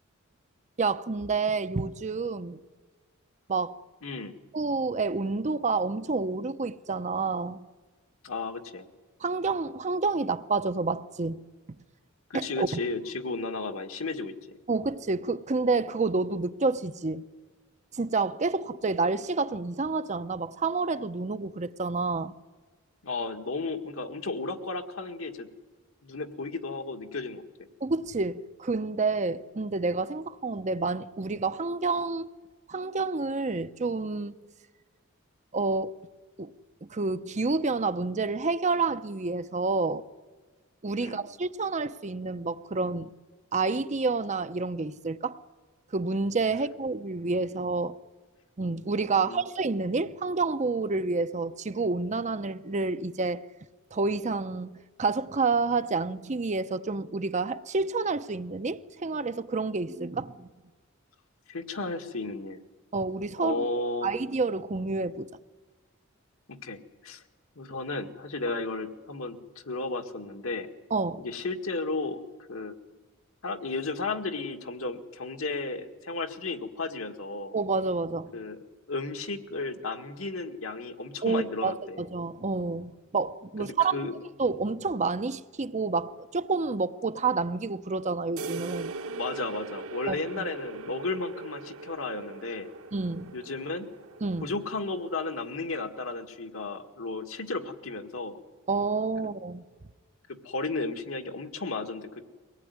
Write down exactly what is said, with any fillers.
야, 근데 요즘 막 음, 지구의 온도가 엄청 오르고 있잖아. 아, 그치. 환경, 환경이 나빠져서 맞지? 그치, 그치. 지구온난화가 많이 심해지고 있지. 어, 그치. 그, 근데 그거 너도 느껴지지? 진짜 계속 갑자기 날씨가 좀 이상하지 않아? 막 삼월에도 눈 오고 그랬잖아. 어, 너무, 그러니까 엄청 오락가락 하는 게 이제 눈에 보이기도 하고 느껴지는 것 같아. 어, 그치. 근데, 근데 내가 생각하는데, 만, 우리가 환경, 환경을 좀, 어, 그 기후변화 문제를 해결하기 위해서 우리가 음. 실천할 수 있는 뭐 그런 아이디어나 이런 게 있을까? 그 문제 해결을 위해서, 음, 우리가 할 수 음, 있는 일? 환경 보호를 위해서 지구 온난화를 이제 더 이상 가속화하지 않기 위해서 좀 우리가 할- 실천할 수 있는 일? 생활에서 그런 게 있을까? 실천할 수 있는 일. 어, 우리 서로 어, 아이디어를 공유해 보자. 오케이. 우선은, 사실 내가 이걸 한번 들어봤었는데, 이게 어, 실제로 그, 사람- 요즘 사람들이 점점 경제 생활 수준이 높아지면서 어, 맞아, 맞아. 그 음식을 남기는 양이 엄청 많이 오, 맞아, 늘어났대. 맞아. 어. 막, 뭐, 근데 사람들이 그, 또 엄청 많이 시키고, 막, 조금 먹고 다 남기고 그러잖아, 요즘은. 맞아, 맞아. 원래 어, 옛날에는 먹을 만큼만 시켜라였는데 응, 요즘은 응. 부족한 것보다는 남는 게 낫다라는 주의가로 실제로 바뀌면서 그, 어, 그 버리는 음식량이 엄청 많아졌는데 그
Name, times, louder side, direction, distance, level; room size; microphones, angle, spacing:
voice 1, 0.8-2.6 3.5-3.8 4.5-7.6 9.2-11.4 12.3-12.7 14.7-17.2 17.9-22.4 27.8-32.3 32.7-34.4 35.5-35.9 36.4-36.5 36.8-40.0 40.8-43.1 43.5-45.4 45.9-48.0 48.6-53.4 53.9-60.5 62.9-63.5 64.0-65.3 70.9-71.3 77.5-78.3 81.2-84.0 84.4-88.9 90.1-90.4 92.9-93.3 94.2-94.5 98.7-99.6, right 3 dB, 35° right, 0.7 m, -29 dB
voice 2, 4.0-4.3 8.2-8.9 12.3-14.6 23.0-25.5 26.0-27.4 41.0-41.3 49.1-49.4 61.5-62.6 63.4-64.1 66.5-67.2 67.6-69.4 69.7-70.7 71.2-72.2 72.5-72.7 73.4-77.5 78.3-78.6 78.9-82.1 83.6-84.1 89.1-92.7 93.3-93.9 94.4-98.4 100.3-102.2, left 3 dB, 75° left, 1.9 m, -34 dB
sound 1, 88.4-95.9, right 3 dB, 75° right, 1.1 m, -41 dB
23.5 x 18.5 x 9.5 m
head